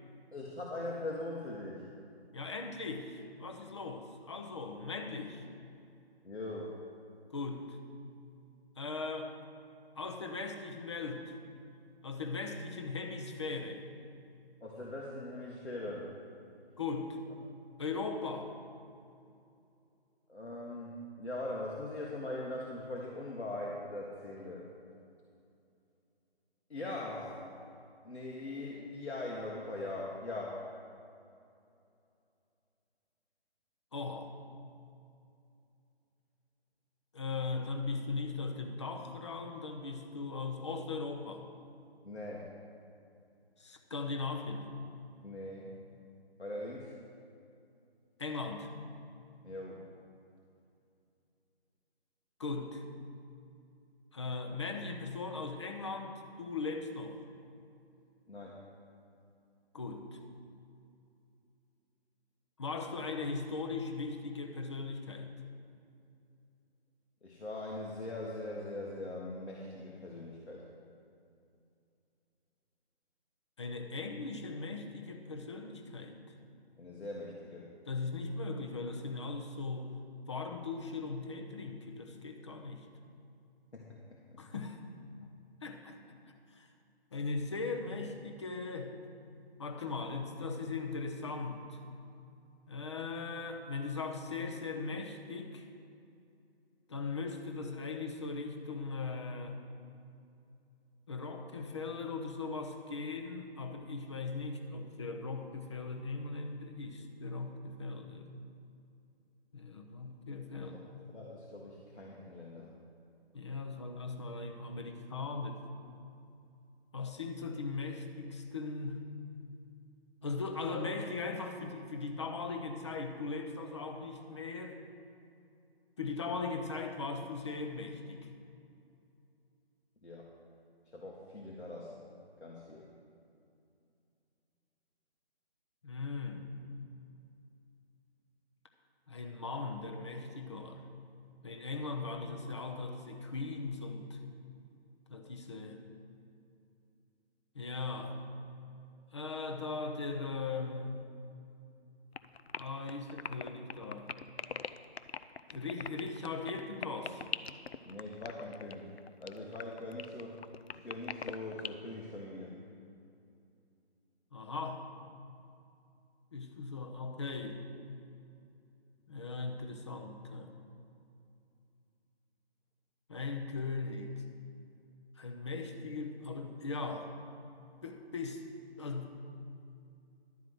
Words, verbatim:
Es hat eine Person für dich. Ja, endlich! Was ist los? Also, männlich. Ja. Gut. Äh, aus der westlichen Welt. Aus der westlichen Hemisphäre. Aus der westlichen Hemisphäre. Gut. Europa. Ähm, ja, das muss ich jetzt nochmal eben lassen, bevor ich Unwahrheit erzähle. Ja. Nee, ja, in Europa, ja. Ja. Oh. Äh, dann bist du nicht aus dem Dachraum, dann bist du aus Osteuropa. Nee. Skandinavien. Nee. Weiter links. England. Jo. Gut. Äh, männliche Person aus England, du lebst noch? Nein. Gut. Warst du eine historisch wichtige Persönlichkeit? Ich war eine sehr, sehr, sehr, sehr mächtige Persönlichkeit. Eine englische mächtige Persönlichkeit? Eine sehr mächtige. Das ist nicht möglich, weil das sind alles so Warmduscher und Teetrinker. Das geht gar nicht. Eine sehr mächtige... Warte mal, jetzt, das ist interessant. Äh, wenn du sagst sehr, sehr mächtig, dann müsste das eigentlich so Richtung äh, Rockefeller oder sowas gehen, aber ich weiß nicht, ob der Rockefeller Engländer ist. Der Rockefeller. Der Rockefeller. Das ist, glaube ich, kein Engländer. Ja, das war das mal ein Amerikaner. Was sind so die mächtigsten? Also, du, also mächtig einfach für die, für die damalige Zeit. Du lebst also auch nicht mehr. Für die damalige Zeit warst du sehr mächtig. Ja, ich habe auch viel hinterlassen. Ganz viel. Hm. Ein Mann, der mächtig war. In England waren das ja auch diese Queens und da diese. Ja. Äh, da der, ähm, ah, ist der König da. Rich, Richard irgendwas. Nee, ich war kein König. Also ich war ja nicht so, ich gehöre nicht so zur Königsfamilie. Aha. Bist du so, okay. Ja, interessant. Ein König. Ein mächtiger, aber ja, bist, also,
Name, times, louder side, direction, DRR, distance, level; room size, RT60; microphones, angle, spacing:
voice 1, 0.3-1.8 6.2-6.7 14.6-16.1 20.3-24.7 26.7-27.6 28.0-30.6 42.0-42.5 45.2-45.7 46.4-46.9 49.4-49.9 58.3-58.6 67.2-70.6 76.8-77.7 83.7-84.4 110.5-110.8 111.1-112.7 130.0-130.3 130.9-132.0 132.4-132.9 157.9-158.9 159.2-160.4 160.7-162.6, left 2 dB, 90° left, -3 dB, 1.6 m, -41 dB
voice 2, 2.3-5.5 7.3-7.8 8.8-9.4 10.0-11.4 12.0-13.9 16.8-17.2 17.8-18.6 33.9-34.3 37.1-41.5 43.6-44.7 48.2-48.7 52.4-52.8 54.1-57.2 59.7-60.2 62.6-65.3 73.6-76.2 77.9-79.9 80.3-82.9 84.4-84.8 85.2-85.3 85.6-86.2 86.5-86.7 87.1-88.9 89.6-91.8 92.7-95.7 96.9-99.6 101.1-108.3 109.5-111.1 113.3-115.6 116.9-119.1 120.2-124.8 126.0-128.3 135.8-136.5 139.1-140.8 141.4-144.2 145.1-145.8 147.5-148.2 149.1-150.9 152.6-154.1 155.5-157.2 164.3-164.8 166.3-167.6 169.1-170.5 173.1-174.2 175.2-177.1 177.8-178.4 178.8-179.2, left 4 dB, 25° left, 4 dB, 0.7 m, -39 dB
sound 1, 152.1-161.7, left 7 dB, 70° left, 0.5 m, -41 dB
12.0 x 4.8 x 7.9 m, 2.6 s
figure-of-eight pair, 150°, 32 cm